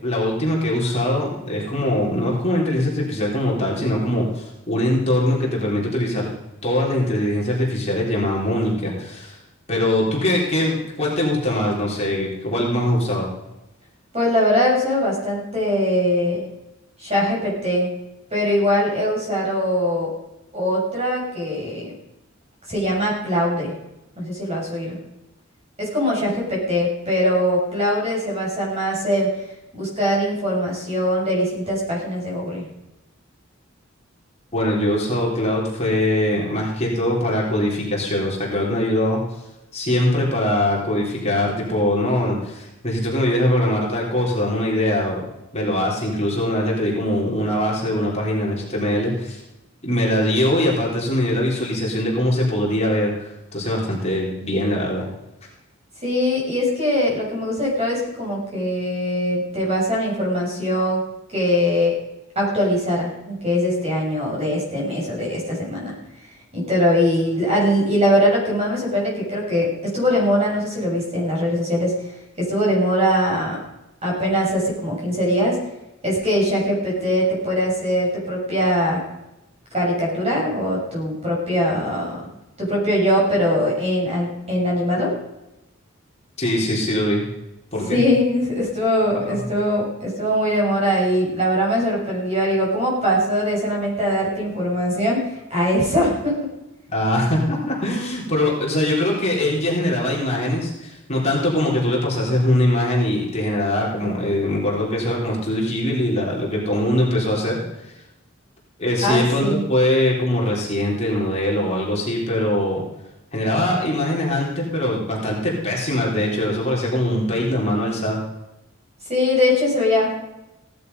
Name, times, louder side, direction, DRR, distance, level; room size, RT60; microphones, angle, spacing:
voice 1, 0.0-6.3 6.6-9.4 9.7-13.3 34.5-39.2 39.7-45.2 45.5-49.4 49.8-55.1 86.4-87.2 87.7-88.0 89.3-89.4 96.9-107.9 108.8-112.8 113.3-118.2, left 1 dB, 35° left, -3 dB, 3.6 m, -22 dB
voice 2, 14.1-16.4 17.0-17.9 18.3-20.1 20.5-21.9 22.7-23.7 24.2-25.0 25.8-29.3 29.7-32.6 56.0-61.0 61.3-61.9 62.3-65.9 66.5-69.7 69.9-71.9 72.4-73.6 74.0-75.5 76.0-79.0 79.7-82.2 82.6-85.1 87.9-95.2 95.5-96.5 109.0-109.6 119.1-120.2, equal, 30° right, -3 dB, 6.8 m, -21 dB
17.0 x 11.0 x 5.5 m, 0.93 s
head